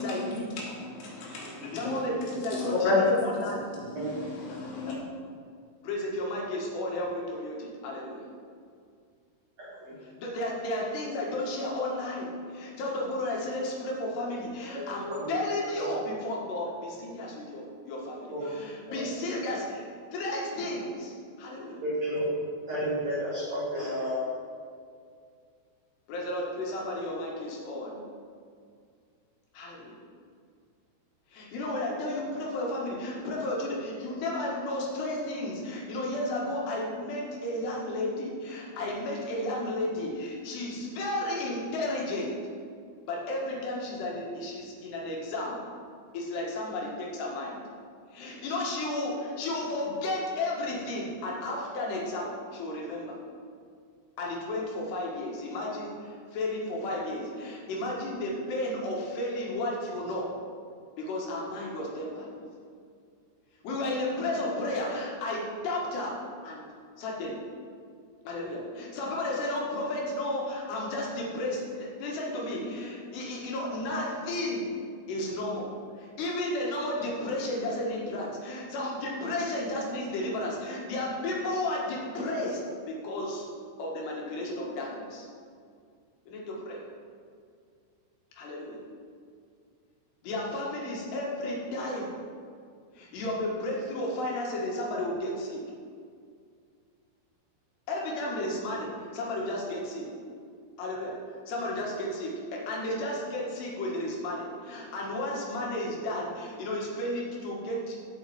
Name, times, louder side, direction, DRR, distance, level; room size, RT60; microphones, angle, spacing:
voice 1, 0.0-0.5 1.7-3.7 5.8-8.3 10.2-21.8 26.1-28.0 29.5-30.0 31.3-42.4 43.1-45.6 46.1-47.6 48.1-53.2 54.2-60.3 61.0-62.4 63.6-66.2 66.4-66.7 67.0-67.4 68.3-74.7 75.1-75.7 76.0-82.6 82.9-83.5 83.8-85.3 86.3-86.8 88.4-88.8 90.2-92.1 93.0-95.6 97.9-100.1 100.8-101.2 101.5-108.0, left 1 dB, 60° left, -3 dB, 3.6 m, -33 dB
voice 2, 0.6-3.0 3.4-5.0, left 3 dB, 90° left, -7 dB, 5.6 m, -32 dB
voice 3, 9.6-10.0 14.7-15.4 15.8-15.9 18.3-18.5 18.9-19.0 21.8-22.2 22.7-24.2, equal, 70° right, -6 dB, 1.6 m, -32 dB
15.5 x 6.6 x 4.4 m, 2.2 s
omnidirectional pair, 5.9 m